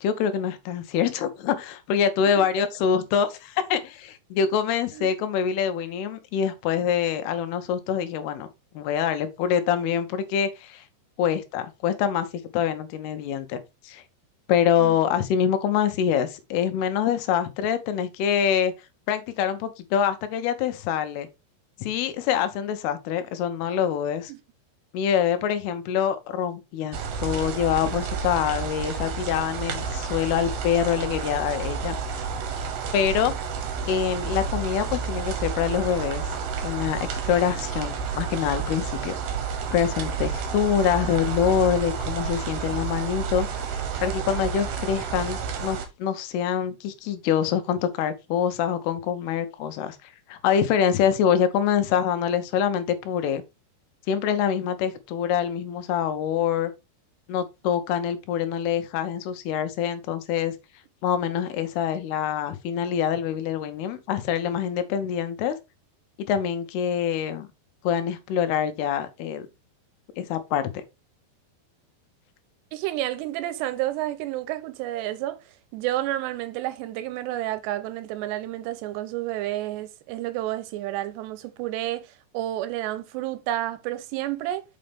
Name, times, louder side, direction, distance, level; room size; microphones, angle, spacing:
voice 1, 0.0-8.5 8.7-10.9 11.2-12.3 12.5-14.0 14.5-18.7 19.1-21.3 21.8-24.3 24.9-27.0 27.2-32.0 32.9-33.3 33.9-36.3 36.6-39.2 39.7-53.4 54.1-56.7 57.3-60.6 61.0-65.6 66.3-67.5 67.8-69.5 70.2-70.7, left 8 dB, 80° left, 2.7 m, -25 dB
sound 1, 26.9-45.9, right 6 dB, 70° right, 2.2 m, -30 dB
voice 2, 72.7-75.4 75.7-84.6, right 14 dB, 90° right, 2.9 m, -30 dB
6.8 x 5.2 x 3.4 m
omnidirectional pair, 4.8 m